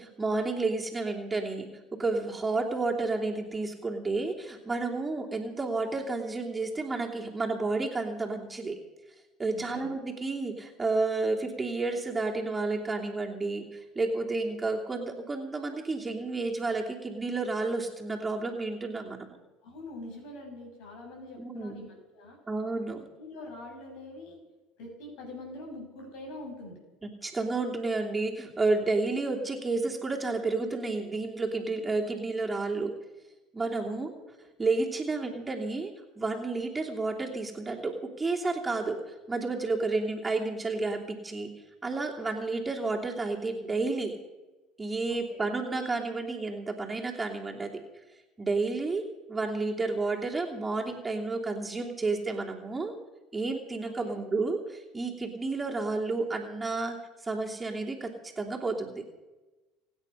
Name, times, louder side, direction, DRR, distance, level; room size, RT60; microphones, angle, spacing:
voice 1, 0.0-1.7 2.0-8.8 9.4-19.4 21.4-21.7 22.5-23.0 27.0-32.9 33.5-34.1 34.6-35.9 36.2-41.5 41.8-44.2 44.8-47.8 48.4-49.0 49.3-52.9 53.3-57.0 57.2-58.1 58.4-59.0, right 3 dB, 15° right, -1 dB, 3.0 m, -31 dB
voice 2, 9.5-9.9 19.6-22.4 23.2-24.4 24.8-26.8 33.9-34.2 45.1-45.4 54.0-54.2, left 2 dB, 70° left, 2 dB, 6.7 m, -44 dB
27.0 x 9.3 x 5.7 m, 1.1 s
supercardioid pair, 95°, 0 cm